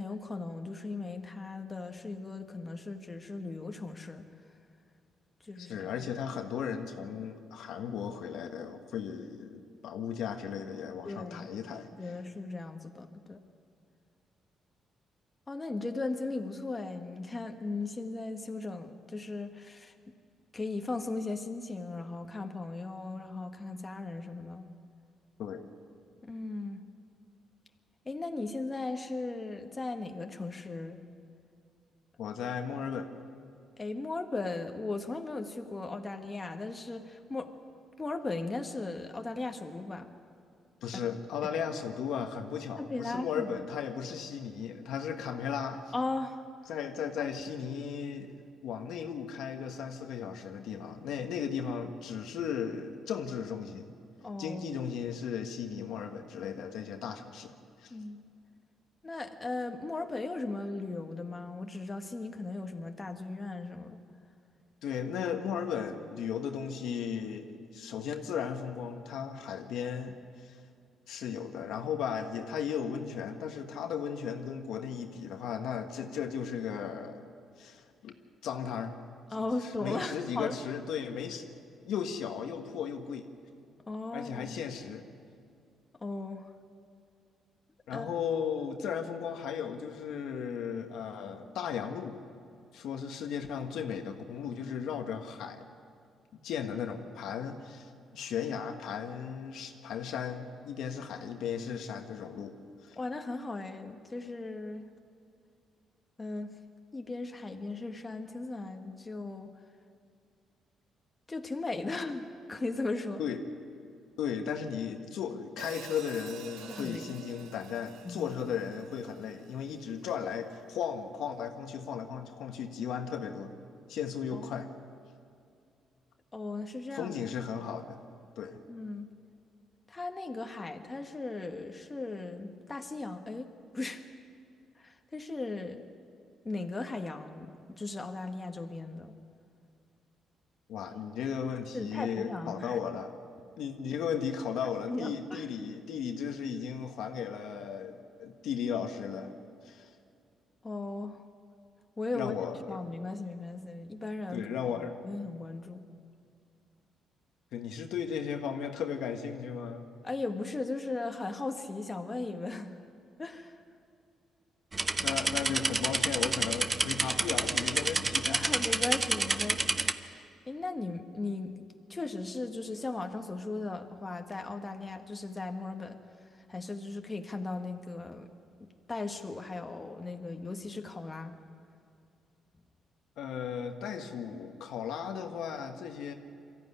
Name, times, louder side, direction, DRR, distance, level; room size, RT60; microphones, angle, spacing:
voice 1, 0.0-4.3 5.4-5.9 11.0-11.5 12.0-13.4 15.5-19.9 20.5-24.7 26.2-26.9 28.0-31.0 33.8-37.5 38.0-40.1 42.8-43.6 45.9-46.4 54.2-54.6 57.9-58.2 59.0-64.0 79.3-80.6 83.8-84.6 86.0-86.5 87.9-88.1 102.9-104.8 106.2-106.5 106.9-109.5 111.3-113.2 116.7-117.1 118.0-118.3 124.3-124.7 126.3-127.1 128.7-129.1 129.9-133.5 133.7-134.0 134.8-135.8 136.4-139.1 141.7-142.8 144.6-145.4 150.6-151.2 152.0-152.3 152.7-154.5 155.0-155.8 160.0-162.8 163.2-163.6 168.3-171.6 171.9-176.0 176.5-178.3 178.6-181.4, left 3 dB, 25° left, 4 dB, 1.6 m, -37 dB
voice 2, 5.6-12.2 25.4-25.6 32.2-33.1 40.8-45.9 46.7-48.4 48.6-53.9 54.4-57.5 57.8-57.9 64.8-70.6 71.1-77.2 77.6-78.1 78.4-79.0 79.3-81.4 81.8-83.3 84.1-85.0 87.9-92.2 92.7-95.6 96.4-102.6 102.8-103.0 113.2-113.4 114.2-123.5 123.9-124.7 126.9-128.0 128.4-128.6 140.7-143.1 143.6-149.3 149.6-149.9 152.1-152.8 154.3-155.0 157.5-159.8 165.0-168.5 183.2-186.1, left 7 dB, 80° left, 5 dB, 1.5 m, -36 dB
Hi-hat, 115.6-119.9, right 9 dB, 85° right, 0.9 m, -49 dB
sound 1, 164.7-169.9, right 2 dB, 25° right, 0.9 m, -29 dB
22.5 x 14.5 x 9.8 m, 2.4 s
cardioid pair, 90°, 0 cm